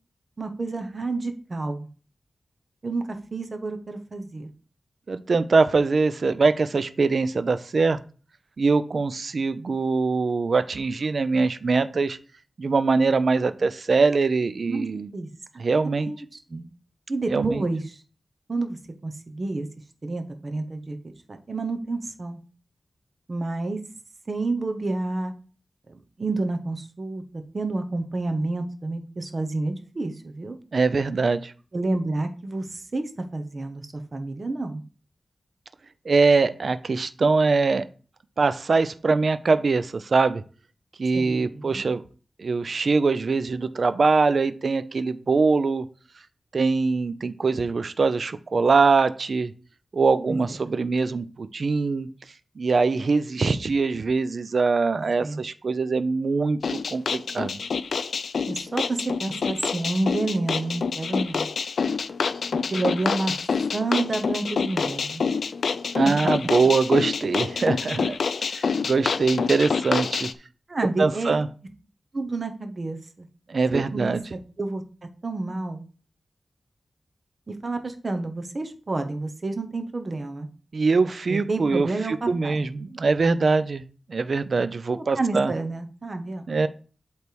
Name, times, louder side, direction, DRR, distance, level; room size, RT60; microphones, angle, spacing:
voice 1, 0.4-1.9 2.8-4.5 14.7-14.9 15.1-15.3 15.8-16.7 17.1-18.0 18.5-18.8 19.0-19.7 20.0-21.0 21.3-22.4 23.3-23.8 24.3-25.3 25.9-30.6 31.7-34.8 41.1-41.9 50.3-50.4 54.9-55.4 58.4-61.5 62.7-63.3 63.7-65.2 67.9-68.1 70.7-71.4 72.1-73.3 73.7-74.2 74.6-74.8 75.2-75.8 77.5-80.5 81.3-82.7 84.9-86.5, right 2 dB, 40° right, 6 dB, 0.9 m, -29 dB
voice 2, 5.1-8.0 8.6-12.2 12.6-15.1 15.6-16.1 17.3-17.7 30.7-31.5 36.1-37.9 38.4-40.4 41.0-42.0 42.4-45.8 46.5-49.5 49.9-52.1 52.6-57.6 65.9-68.2 68.6-70.3 71.0-71.5 73.5-74.2 80.7-81.9 82.3-85.5 86.5-86.7, right 4 dB, 55° right, 12 dB, 0.5 m, -23 dB
sound 1, 56.6-70.3, left 5 dB, 85° left, 0.4 m, -27 dB
8.2 x 3.3 x 4.5 m, 0.38 s
wide cardioid pair, 140°, 0 cm